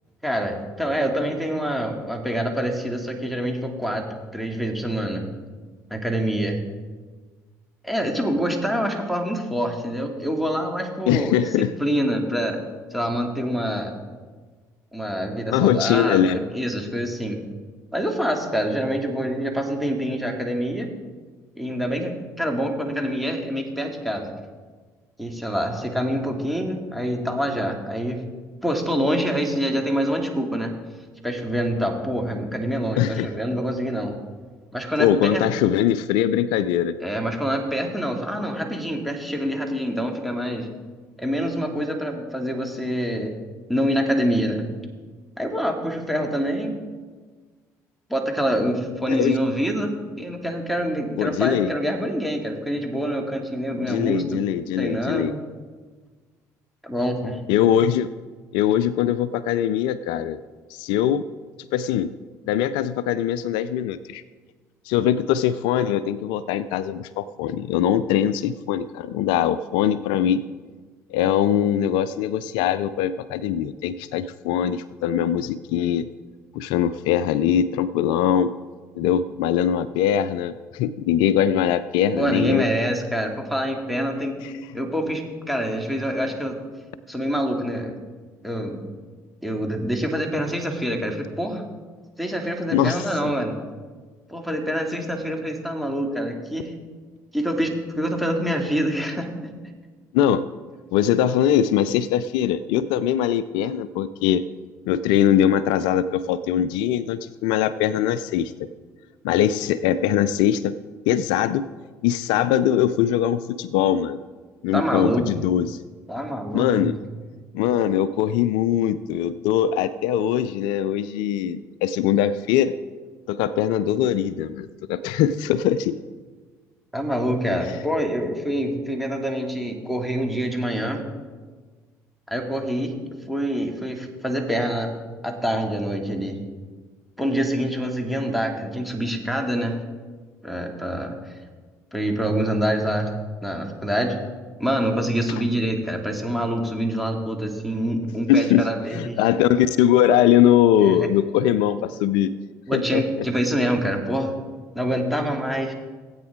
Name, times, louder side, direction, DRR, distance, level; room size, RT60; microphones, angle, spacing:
voice 1, 0.2-5.2 5.9-6.6 7.8-11.5 11.8-12.6 12.9-14.0 14.9-17.4 17.9-20.9 21.6-24.3 25.2-28.2 28.6-30.7 31.2-34.1 34.7-35.5 37.0-40.7 41.2-43.3 43.7-44.7 45.4-46.7 48.1-49.9 50.2-54.4 54.8-55.4 56.8-57.4 82.2-84.4 84.7-86.6 87.1-87.9 88.4-88.8 89.4-91.6 92.2-93.5 94.3-96.7 97.3-99.5 114.7-115.3 116.1-116.9 126.9-131.0 132.3-132.9 133.3-134.9 135.2-136.4 137.2-139.8 140.4-141.1 141.9-143.1 143.4-144.2 144.6-149.2 150.8-151.1 152.7-154.4 154.7-155.7, equal, ahead, 2 dB, 2.4 m, -26 dB
voice 2, 11.1-11.7 15.5-16.4 33.0-33.3 35.0-36.9 49.1-49.4 51.2-51.7 53.9-55.3 57.5-58.1 58.5-60.4 60.7-61.2 61.7-62.1 62.5-64.2 64.9-70.4 71.1-76.1 76.5-78.5 79.0-82.7 84.4-84.6 92.7-93.1 100.1-100.5 100.9-104.4 104.9-108.5 109.2-110.8 111.1-111.7 112.0-114.2 114.6-115.8 116.5-117.0 117.5-122.7 123.3-126.0 145.3-145.4 148.3-148.7 148.9-152.3 152.7-153.2, left 10 dB, 75° left, 15 dB, 0.4 m, -21 dB
16.5 x 8.8 x 3.7 m, 1.4 s
hypercardioid pair, 60°, 8 cm